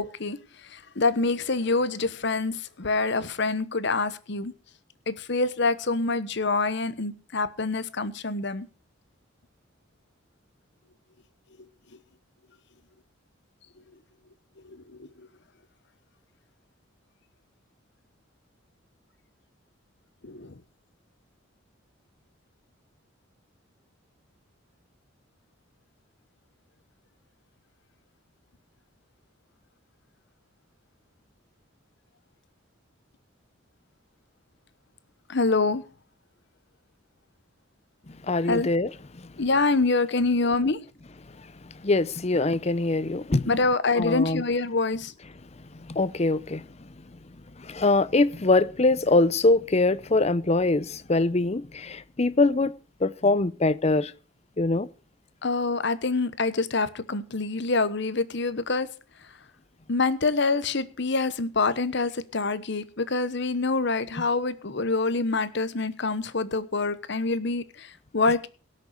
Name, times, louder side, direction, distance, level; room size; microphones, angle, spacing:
voice 1, 0.0-4.5 5.1-8.7 11.9-12.0 14.6-15.3 20.2-20.5 35.3-35.8 38.5-38.7 39.4-40.8 43.5-45.1 55.4-58.9 59.9-68.5, left 3 dB, 60° left, 1.1 m, -26 dB
voice 2, 38.3-38.9 41.8-43.5 44.0-44.4 45.9-46.6 47.6-52.7 53.0-54.1 54.6-54.9, left 2 dB, 30° left, 0.6 m, -23 dB
17.5 x 6.8 x 6.4 m
head